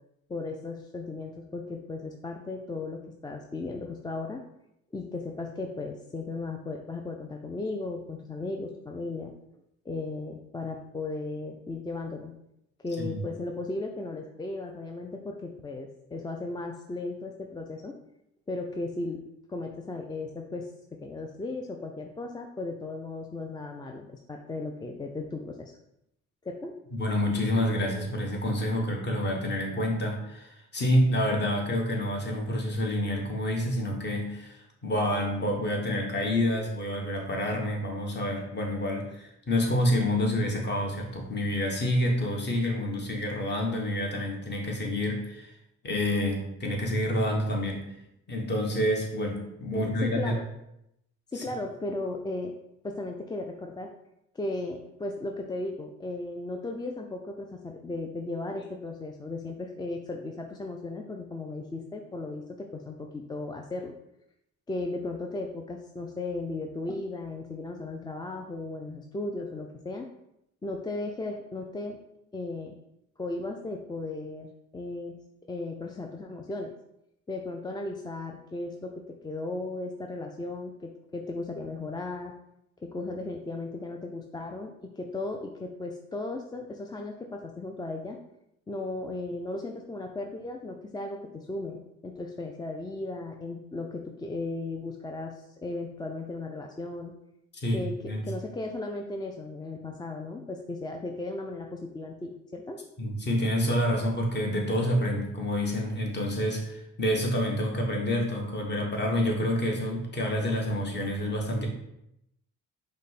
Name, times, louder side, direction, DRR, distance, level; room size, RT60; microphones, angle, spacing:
voice 1, 0.3-4.4 4.9-9.3 9.9-12.3 12.8-18.0 18.5-19.2 19.5-20.7 21.0-25.7 26.4-26.7 49.7-50.4 51.3-52.6 52.8-53.9 54.3-63.9 64.7-70.1 70.6-72.0 72.3-72.7 73.2-74.5 74.7-75.2 75.5-76.7 77.3-78.9 79.2-82.3 82.8-88.2 88.7-97.1 97.7-102.8, left 2 dB, 15° left, 2 dB, 0.3 m, -36 dB
voice 2, 26.9-45.5 45.8-47.9 48.3-50.3 51.3-51.4 97.5-98.2 103.0-111.7, left 1 dB, 35° left, 0 dB, 1.2 m, -28 dB
5.2 x 2.1 x 4.0 m, 0.82 s
cardioid pair, 90°, 30 cm